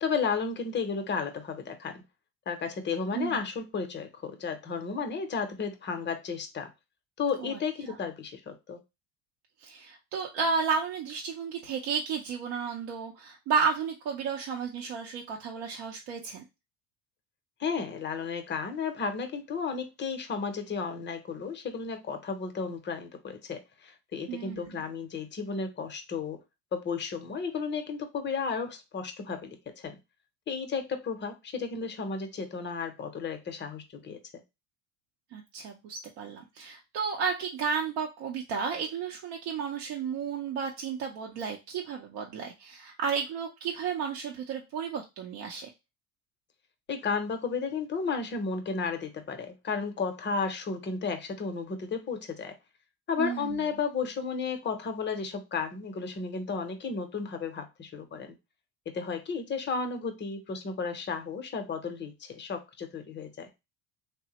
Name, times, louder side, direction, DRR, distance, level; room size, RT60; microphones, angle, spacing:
voice 1, 0.0-2.0 2.5-6.7 7.2-8.8 17.6-26.4 26.7-30.0 30.5-34.2 46.9-52.5 53.1-58.4 58.9-63.5, left 5 dB, 25° left, 7 dB, 0.6 m, -33 dB
voice 2, 9.6-16.4 24.3-24.8 35.3-45.7 53.2-53.7, right 6 dB, 60° right, 0 dB, 0.7 m, -32 dB
3.1 x 2.0 x 2.8 m, 0.24 s
supercardioid pair, 100°, 47 cm